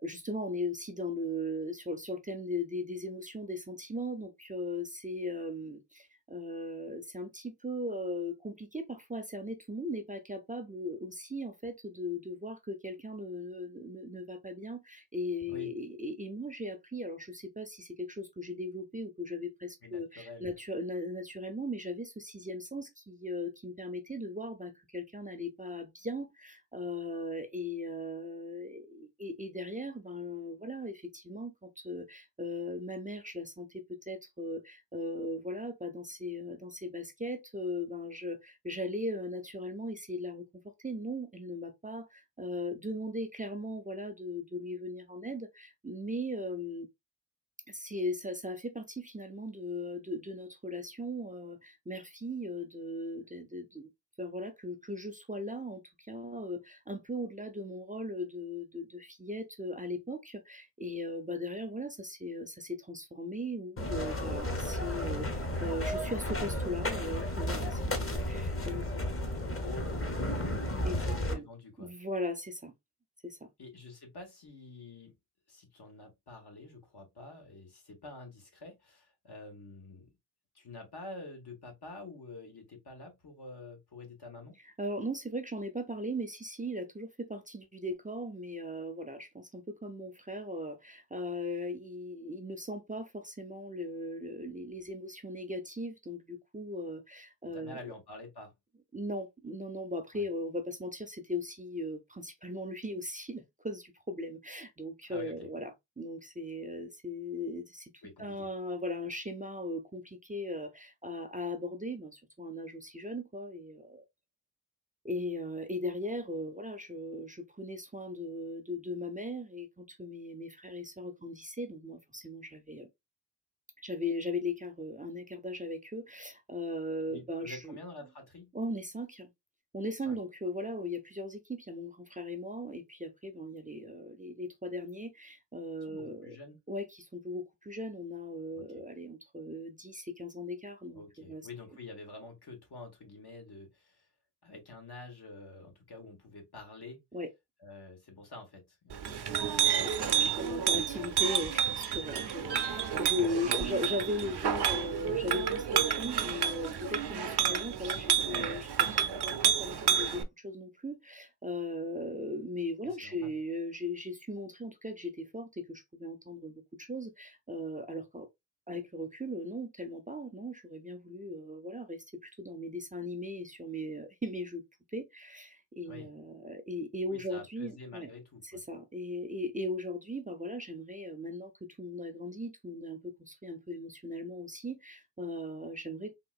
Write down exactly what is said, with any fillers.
justement, on est aussi dans le sur sur le thème des des des émotions, des sentiments, donc heu, c'est, hem, heu, c'est un petit peu, heu, compliqué parfois à cerner. Tout le monde n'est pas capable, heu, aussi en fait de de voir que quelqu'un ne ne ne ne va pas bien et Oui, et et moi j'ai appris, alors je sais pas si c'est quelque chose que j'ai développé ou que j'avais presque, oui, naturel. natu na naturellement, mais j'avais ce sixième sens qui, heu, qui me permettait de voir, bah, que quelqu'un n'allait pas bien, heu et heu et et derrière, ben, voilà, effectivement, quand, heu heu, ma mère, je la sentais peut-être, heu heu, voilà, pas dans ses, heu, dans ses baskets, heu, ben, je j'allais, heu, naturellement essayer de la réconforter. Non, elle ne m'a pas, heu, demandé clairement, voilà, de de lui venir en aide, mais hem c'est ça ça a fait partie finalement de de de notre relation, heu, mère-fille, heu, de de de de enfin voilà, que que je sois là en tout cas, heu, un peu au-delà de mon rôle, de de de fillette, heu, à l'époque et heu, bah, derrière voilà, ça s'est, heu, ça s'est transformé où, heu, bah, c'est, heu heu, je suis à ce poste-là, heu, voilà, c'est c'est ça, Tu t'es exactement. défendu, quoi. Voilà, c'est ça, c'est ça. Et je sais pas si si tu en as parlé, je crois pas et si c'est pas indiscret, hem, tu n'as pas, heu, de papa ou heu, il était pas là pour, heu, pour aider ta maman? Alors non, c'est vrai que j'en ai pas parlé, mais si, si, il a toujours fait partie du décor, mais heu, voilà, je pense un peu comme mon frère, heu heu, il il ne sent pas forcément le le les les émotions négatives, donc du coup, heu Ta mère, heu elle lui en parlait pas? non, non, non, bah, après, Ouais. heu, on va pas se mentir, c'était aussi, heu, principalement lui aussi la cause du problème. Donc Ah oui, heu, OK. voilà, donc c'est, heu, c'est c'est tout Oui, compliqué. un voilà, un schéma, heu, compliqué, heu, à à aborder, ben, surtout à un âge aussi jeune, quoi et heu et heu et derrière, heu, voilà, je je prenais soin de de de ma mère et quand mes mes frères et sœurs grandissaient, donc moi forcément j'avais, heu, j'avais j'avais de l'écart, heu, un écart d'âge avec eux, heu, Et ben vous êtes je combien dans la fratrie? ouais, on est cinq. On est cinq, Cinq. donc heu, voilà, il y a plusieurs équipes. Il y a mon grand frère et moi et puis après, ben, il y a les, heu, les les trois derniers, Ils sont beaucoup plus heu, jeunes? ouais, qui sont beaucoup plus jeunes. On a, OK, heu, allez, entre, heu, dix et quinze ans d'écart, donc heu, OK. voilà, ça Oui, donc fait oui, il y avait vraiment que toi, entre guillemets, de avec un âge, heu, en tout cas où on pouvait parler, ouais. heu, c'est pour ça, en fait, heu, que vous étiez cinq. En termes d'interactivité, heu, je pense que voilà, je je j'a j'avais le bon, heu, j'avais le bon statut, mais heu, peut-être qu'émotionnellement, voilà, j'étais, heu, j'étais peut-être pas prête à entendre beaucoup de choses non plus. Heu, mais Oui, voilà, c'est normal. j'ai, heu, j'ai j'ai su montrer en tout cas que j'étais forte et que je pouvais entendre beaucoup de choses, heu, alors qu'avec le recul, heu, non, tellement pas. Non, j'aurais bien voulu, heu, voilà, rester plutôt dans mes dessins animés et sur mes, heu et mes jeux de poupées et Oui, heu et et oui, ça a aujourd'hui pesé ouais. malgré tout, C'est quoi. ça et et et aujourd'hui, bah, voilà, j'aimerais, heu, maintenant que tout le monde a grandi, tout le monde est un peu construit un peu émotionnellement aussi, heu, j'aimerais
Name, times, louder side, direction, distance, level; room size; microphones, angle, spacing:
voice 1, 0.0-40.4 40.8-46.9 47.7-53.9 54.2-68.9 70.8-71.5 71.8-72.7 73.2-73.4 84.8-97.8 98.9-114.0 115.0-122.9 123.8-127.8 128.5-129.3 129.7-136.4 136.7-141.5 147.1-147.3 149.8-168.3 168.7-174.6 174.9-178.1 178.4-186.1, left 1 dB, 20° right, 0.5 m, -38 dB
voice 2, 19.8-20.6 68.7-71.9 73.6-75.2 75.5-80.1 80.5-84.6 97.5-98.5 100.1-100.3 105.1-105.5 108.0-108.5 127.1-128.5 130.1-130.2 135.9-136.6 138.5-138.8 140.9-144.1 144.4-147.1 147.6-149.7 162.8-163.4 175.9-176.1 177.1-178.6, left 2 dB, 70° left, 1.3 m, -48 dB
sound 1, 63.8-71.3, left 1 dB, 30° left, 0.9 m, -33 dB
Chink clink, 148.9-160.2, right 9 dB, 70° right, 0.6 m, -30 dB
3.7 x 2.4 x 2.3 m
wide cardioid pair, 80°, 41 cm